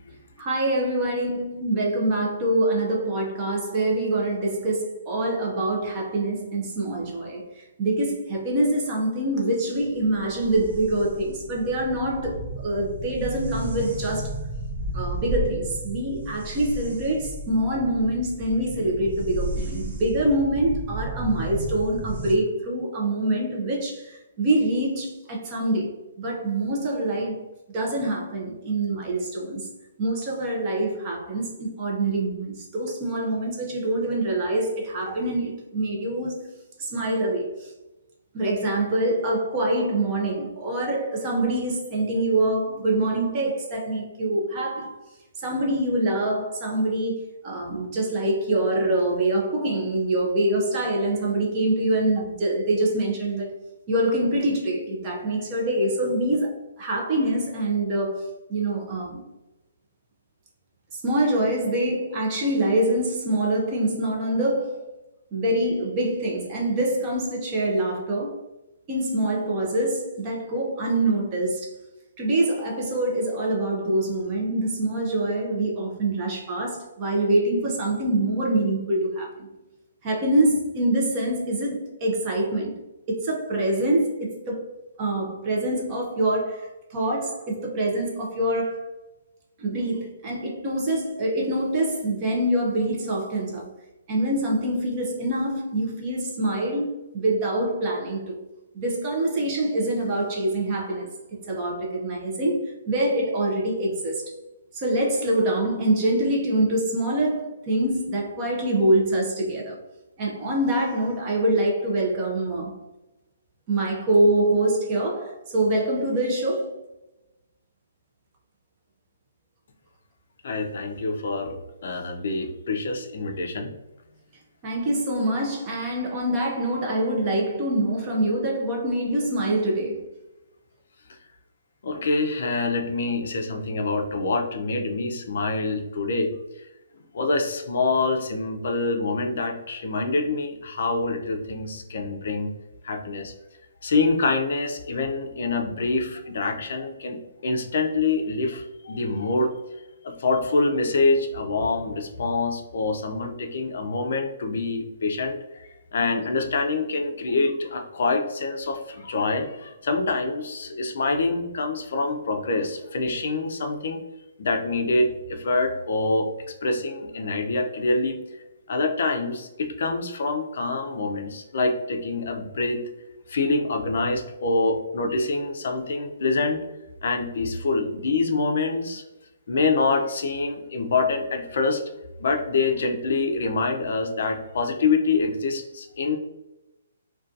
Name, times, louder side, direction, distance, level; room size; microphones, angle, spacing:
voice 1, 0.4-14.3 14.9-25.9 26.2-27.4 27.7-29.7 30.0-36.5 36.8-37.7 38.3-45.0 45.4-47.2 47.4-53.5 53.9-59.2 60.9-64.8 65.3-68.4 68.9-71.7 72.2-79.5 80.0-82.7 83.1-84.7 85.0-88.8 89.6-93.7 94.1-98.4 98.7-101.1 101.4-104.3 104.7-109.8 110.2-112.8 113.7-116.8 124.6-130.0, right 1 dB, 20° right, 0.4 m, -25 dB
sound 1, 9.8-22.3, right 1 dB, 60° right, 0.8 m, -33 dB
voice 2, 120.4-123.7 131.8-136.3 136.6-136.7 137.1-142.5 142.8-143.3 143.8-149.5 150.0-164.0 164.4-166.3 166.6-168.2 168.7-172.8 173.3-176.6 177.0-179.0 179.5-181.8 182.2-186.2, left 3 dB, 55° left, 0.4 m, -25 dB
2.6 x 2.2 x 2.4 m
hypercardioid pair, 175°, 0 cm